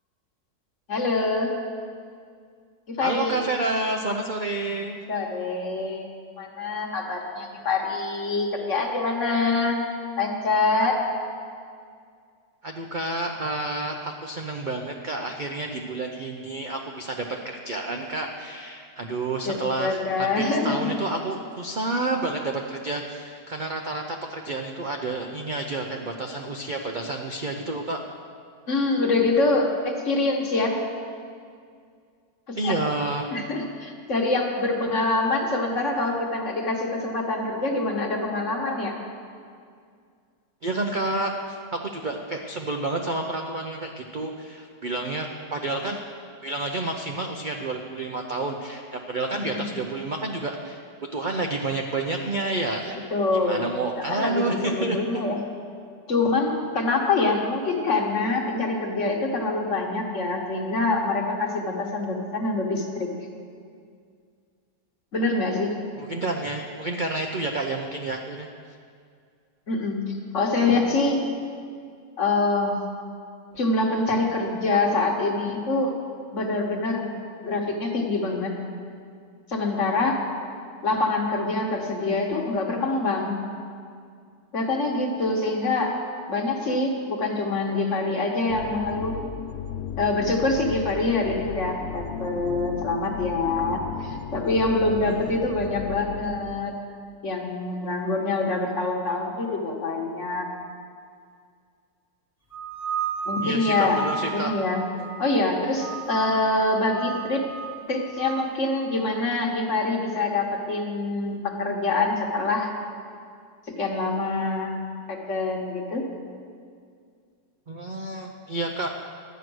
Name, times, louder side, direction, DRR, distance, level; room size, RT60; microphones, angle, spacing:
voice 1, 0.9-1.5 2.9-3.5 5.1-6.1 6.4-9.8 10.2-11.0 19.4-21.0 28.7-30.8 32.5-32.8 33.3-39.0 49.6-49.7 53.1-53.6 54.0-55.4 56.1-63.1 65.1-65.8 69.7-71.2 72.2-72.8 73.5-75.9 76.3-77.1 77.4-78.5 79.5-80.2 80.8-83.4 84.5-85.9 86.3-89.1 90.0-96.7 97.2-100.5 103.3-104.1 104.3-104.9 105.2-107.4 107.9-112.7 113.7-114.7 115.1-116.1, left 3 dB, 45° left, 1 dB, 1.5 m, -25 dB
voice 2, 3.0-5.0 12.6-28.0 32.5-33.3 40.6-46.0 46.4-50.8 51.1-53.0 53.3-55.0 66.0-68.5 95.0-95.2 103.4-104.5 117.7-118.9, right 2 dB, 60° right, 2 dB, 0.5 m, -29 dB
sound 1, 88.5-96.8, left 7 dB, 70° left, 1.0 m, -35 dB
sound 2, 102.5-105.4 105.8-106.6 106.9-108.5, right 5 dB, 15° left, 0.7 m, -33 dB
12.0 x 9.1 x 6.2 m, 2.2 s
omnidirectional pair, 1.8 m